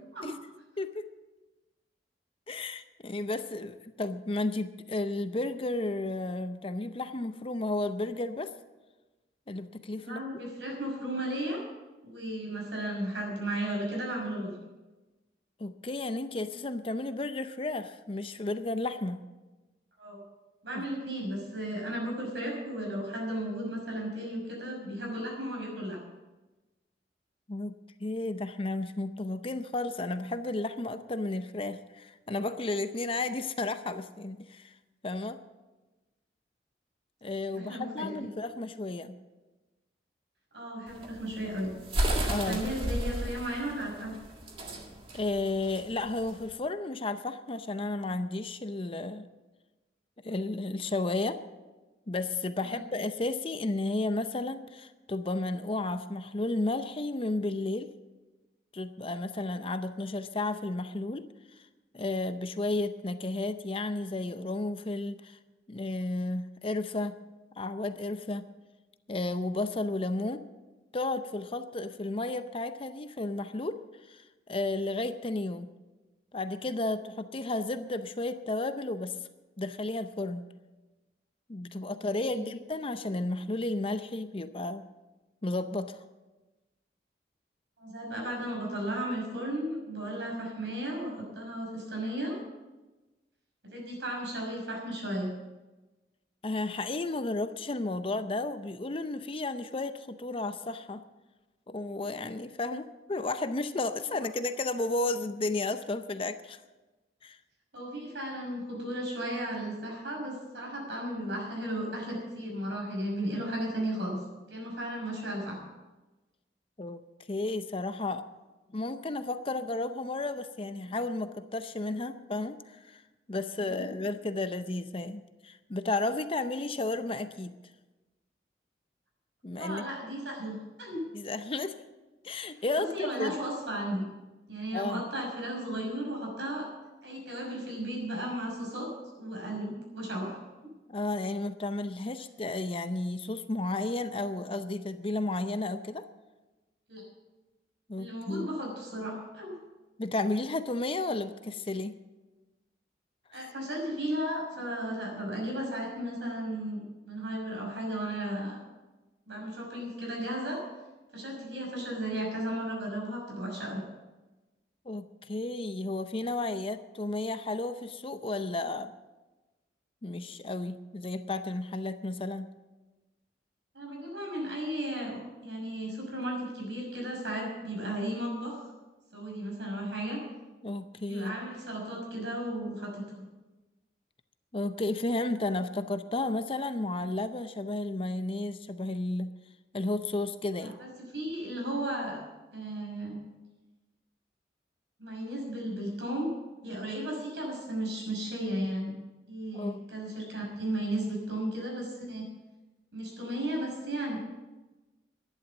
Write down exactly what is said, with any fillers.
يعني بس. طب ما انتي بت... البرجر آه، بتعمليه بلحمة مفرومة، هو البرجر بس اللي بتاكليه في بعمل اللحمة؟ بفراخ مفرومة ليا، ومثلا حد معايا ولا كده بعمله لحم. اوكي، يعني انتي اساسا بتعملي برجر فراخ مش برجر لحمة. اه، بعمل اتنين، بس انا باكل فراخ، ولو حد موجود مثلا تاني وكده بيحبوا اللحمة، هو بياكل اللحمة. اوكي، ده احنا مش متفقين خالص، انا بحب اللحمة اكتر من الفراخ. انا باكل الاتنين عادي صراحة، بس يعني فاهمة. أه، احنا وبحب اعمل مختلفين. فراخ مشوية. اه، بحب الفراخ مشوية قوي. بتعمليها اه. ازاي؟ ليها طريقة معينة ولا على الفحم؟ أه لا، هو في الفرن مش على الفحم عشان انا ما عنديش ال ال الشواية. بس بحب مم. اساسي ان هي مثلا تبقى منقوعة في محلول ملحي من بالليل، تبقى مثلا قاعدة اتناشر ساعة في المحلول، آه، بشوية نكهات يعني زي قرنفل، آه، قرفة، أعواد قرفة، آه، وبصل وليمون. تقعد في الخلط في المية بتاعتها دي في المحلول آه، لغاية تاني يوم. بعد كده تحطي لها زبدة بشوية توابل وبس، تدخليها الفرن. بتبقى طرية جدا عشان المحلول الملحي بيبقى مظبطها. ساعات بقى بعد ما بطلعها من الفرن بولع فحماية واحطها في الصينية، بتدي طعم شوي الفحم شوية. أنا حقيقي ما جربتش الموضوع ده، وبيقولوا إن فيه يعني شوية خطورة على الصحة، ويعني فاهمة الواحد مش ناقص، أنا كده كده ببوظ الدنيا أصلا في الأكل. هو في فعلا خطورة شوية على الصحة، بس صراحة الطعم بيبقى أحلى، حلو أحلى بكتير مراحل، يعني بينقله حاجة تانية خالص كأنه فعلا مشوي على الفحم. اوكي صراحة، ممكن أفكر أجربها مرة، بس يعني هحاول ما أكترش منها فاهمة. بس غير كده لذيذة يعني. بتعرفي تعملي شاورما أكيد، بما اه، إنك لا دي سهلة. سهلة. ايه بصي، هي ملهاش أكتر؟ وصفة عندي، يعني انا اه. بقطع الفراخ صغير واحطها اي توابل في البيت بقى مع صوصات، واقلب واشوح. اه، يعني ما بتعملهاش ت- يعني صوص معين او قصدي تتبيلة معينة او كده؟ لا، اللي موجود اوكي. بحطه الصراحة. بتعملي لها تومية ولا بتكسلي؟ فشلت فيها، فلا ببقى اجيبها ساعات مثلا من هايبر او حاجة، وانا بعمل شوبينج كده جاهزة. فشلت فيها فشل ذريع كذا مرة، اجربها بتبقى وحشة قوي. اوكي، هو في نوعيات تومية حلوة في السوق ولا مش قوي زي بتاعة المحلات مثلا؟ انا بجيبها من اي يعني سوبر ماركت كبير كده، ساعات بيبقى اي مطبخ سعودي مثلا او حاجة، بيبقى اوكي. عامل سلطات كده وحاططها. اوكي فهمت، انا افتكرتها مثلا معلبة شبه المايونيز، شبه ال- الهوت صوص كده لا، يعني. بس في اللي هو آه مايونيز بال بالثوم، هي قريبة سيكا بس مش مش هي يعني. في أو- كذا شركة عاملين مايونيز بالثوم كده، بس مش تومية بس يعني.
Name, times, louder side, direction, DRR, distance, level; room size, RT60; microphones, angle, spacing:
voice 1, 0.8-1.1 2.5-8.5 9.5-10.4 15.6-19.2 20.7-20.8 27.5-34.7 35.0-35.4 37.2-39.2 42.3-42.7 45.1-49.3 50.2-51.4 52.1-57.9 58.7-61.3 61.9-65.4 65.7-67.2 67.6-68.5 69.1-70.4 70.9-73.8 74.1-74.2 74.5-75.7 76.3-79.1 79.6-80.4 81.5-84.8 85.4-86.0 96.4-101.0 101.7-106.6 107.2-107.4 116.8-117.0 117.3-118.2 118.7-123.0 123.3-127.5 129.4-129.8 131.1-131.7 132.2-133.3 134.7-135.0 140.9-146.1 147.9-148.5 150.0-152.0 153.3-153.4 164.9-168.9 170.0-172.5 180.6-181.4 184.5-189.3 189.7-190.8 199.5-199.8, left 2 dB, 30° left, 10 dB, 0.6 m, -33 dB
voice 2, 9.9-11.6 12.0-14.5 20.0-20.2 20.6-26.0 37.5-38.3 40.5-41.7 42.2-44.1 52.6-52.8 81.9-82.0 82.2-82.5 87.8-92.4 93.7-95.3 104.1-104.2 107.7-114.2 114.5-115.6 123.6-123.9 129.6-131.0 132.5-134.1 134.5-136.7 137.0-138.9 139.2-140.4 146.9-147.0 148.0-149.5 153.3-158.6 159.3-160.6 161.1-163.8 173.7-178.7 179.1-180.2 181.1-183.3 190.6-190.9 191.1-192.2 192.5-193.2 195.0-196.3 196.6-198.9 199.3-202.3 202.9-204.2, right 1 dB, 80° right, -1 dB, 6.3 m, -35 dB
sound 1, 40.9-46.5, right 1 dB, 30° right, 1.9 m, -32 dB
12.0 x 11.0 x 7.2 m, 1.1 s
head